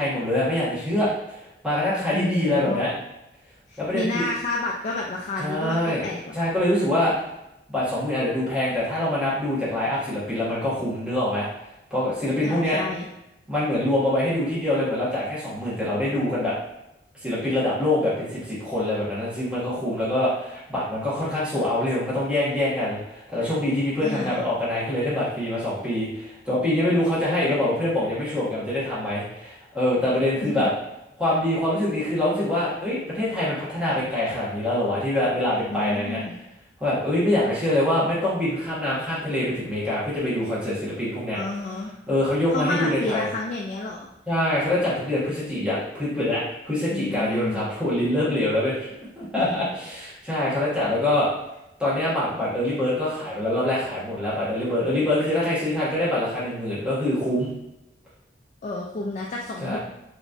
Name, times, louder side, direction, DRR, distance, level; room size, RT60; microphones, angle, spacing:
voice 1, 0.0-1.4 1.6-2.9 3.8-4.2 5.4-6.1 6.3-7.1 7.7-11.5 11.9-12.8 13.5-16.5 17.2-30.7 31.2-36.2 36.8-41.4 42.1-43.3 44.3-48.7 49.2-51.3 51.8-57.5 59.6-59.8, left 1 dB, 5° right, -10 dB, 1.2 m, -24 dB
voice 2, 2.1-2.8 3.7-5.8 6.0-6.3 12.4-13.1 24.0-24.4 30.4-30.7 35.7-36.3 41.3-41.9 42.5-44.1 46.9-47.6 49.4-49.5 58.6-59.8, left 2 dB, 40° left, -2 dB, 0.4 m, -30 dB
3.4 x 3.1 x 2.6 m, 0.89 s
head